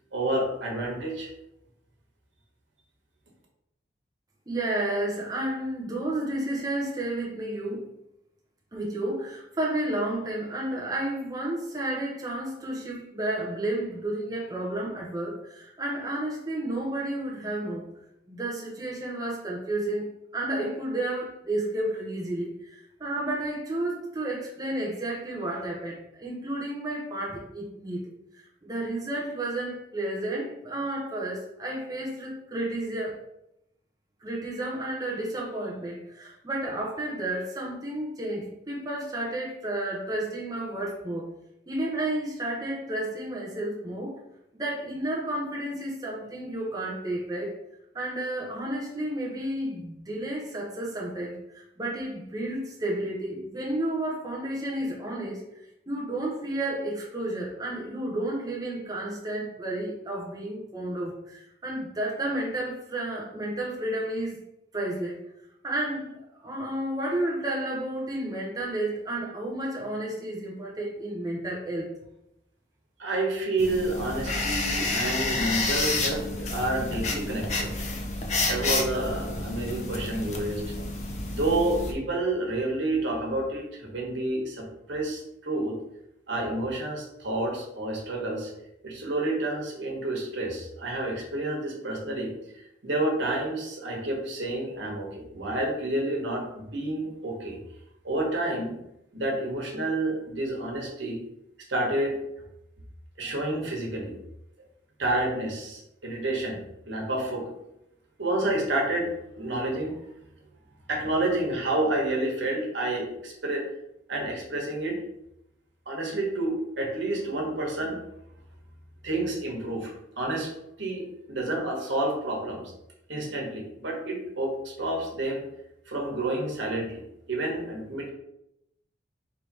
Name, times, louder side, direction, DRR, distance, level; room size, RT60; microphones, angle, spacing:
voice 1, 0.1-1.3 73.0-77.7 78.4-80.6 81.2-85.8 86.3-88.5 88.8-97.6 98.0-98.7 99.1-101.2 101.7-102.2 103.2-104.1 105.0-107.5 108.2-109.9 110.9-113.6 114.1-115.0 115.9-118.0 119.0-120.5 120.8-122.7 123.1-125.4 125.9-127.0 127.3-128.1, right 1 dB, 85° right, -1 dB, 1.2 m, -29 dB
voice 2, 4.5-7.9 8.7-17.8 18.3-33.2 34.2-41.3 41.7-44.2 44.5-47.6 47.9-55.4 55.9-64.4 64.7-65.3 65.6-71.9, right 1 dB, 20° right, -3 dB, 0.7 m, -31 dB
sound 1, 73.6-81.9, left 2 dB, 40° left, 0.6 m, -30 dB
3.3 x 2.8 x 4.6 m, 0.82 s
head